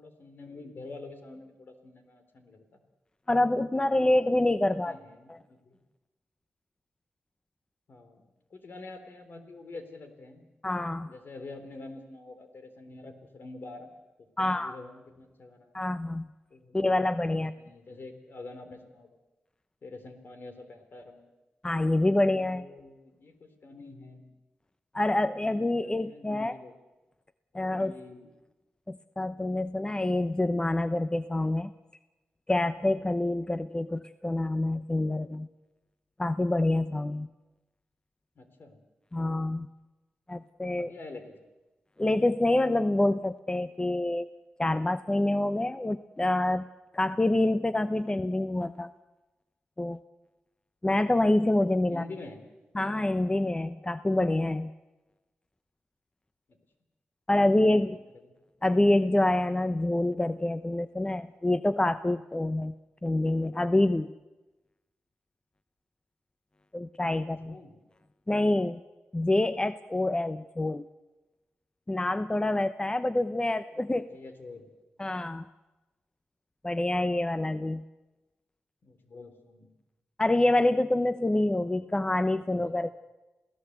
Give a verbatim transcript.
थोड़ा सुनने में भी घर वालों के सामने भी थोड़ा सुनने में अच्छा नहीं लगता। और अब उतना रिलेट भी नहीं कर नहीं, पाते हैं। बिल्कुल। हाँ, कुछ गाने आते हैं बाकी वो भी अच्छे लगते हैं। हाँ जैसे अभी आपने गाना सुना होगा तेरे सन्यारा खुश रंग बहारा, तो उसका हाँ म्यूजिक है वो कितना अच्छा गाना है। हाँ हाँ, तो ये वो वाला अच्छे बढ़िया लगते था। हैं। जैसे एक गाना आपने सुना होगा तेरे संग पानियों सा बहता रहूं। हाँ ये भी बढ़िया है। तो ये कुछ गाने हैं और अ- अभी जो एक हैं जो है, मतलब अ, उस, कि उसका तुमने सुना है ये जुर्माना करके सॉन्ग है, कैफे खलील करके कुछ तो नाम है सिंगर का, काफी बढ़िया सॉन्ग है। अच्छा, हाँ ऐसे अभी आया लेटेस्ट। लेटेस्ट नहीं, मतलब बोल सकते हैं कि चार पांच महीने हो गए वो, अ, काफी रील पे काफी ट्रेंडिंग हुआ था, तो मैं तो वहीं से मुझे मिला हिंदी में था। है? हाँ हिंदी में है, काफी बढ़िया है। अच्छा, और अभी एक, चलिए। अभी एक जो आया ना झोल करके है, तुमने सुना है? ये तो काफी तो है ट्रेंडिंग में अभी भी, तुम ट्राई करना। झूम। नहीं, जे एच ओ एल झोल, नाम थोड़ा वैसा है बट उसमें ऐसे- जी एच ओ हाँ बढ़िया है ये वाला भी। झोल सॉन्ग। अरे ये वाली तो तुमने सुनी होगी, कहानी सुनो कर।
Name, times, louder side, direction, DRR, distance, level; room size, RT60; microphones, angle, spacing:
voice 1, 0.0-2.8 3.7-5.8 7.9-8.2 8.5-10.5 11.0-13.9 14.4-15.7 16.5-17.0 17.2-19.2 19.8-21.3 22.2-24.2 25.4-26.7 27.5-28.3 38.4-38.8 40.8-41.4 51.9-52.4 56.5-56.6 57.6-58.0 58.2-58.3 67.3-67.8 73.7-74.7 78.8-79.7 81.4-81.9 82.4-82.7, left 3 dB, 65° left, 7 dB, 3.7 m, -47 dB
voice 2, 3.3-5.0 5.3-5.4 10.6-11.1 14.4-14.8 15.7-16.3 16.7-17.5 21.6-22.7 24.9-26.5 27.5-27.9 28.9-31.7 32.5-35.5 36.2-37.3 39.1-39.7 40.3-40.9 42.0-44.3 44.6-46.7 46.9-48.9 49.8-50.0 50.8-52.1 52.7-54.7 57.3-58.0 58.6-62.7 63.0-64.1 66.7-67.5 68.3-68.8 69.1-70.8 71.9-74.1 75.0-75.4 76.6-77.8 80.2-82.9, left 1 dB, 20° left, 12 dB, 0.8 m, -26 dB
28.0 x 16.5 x 8.1 m, 1.1 s
cardioid pair, 50°, 4 cm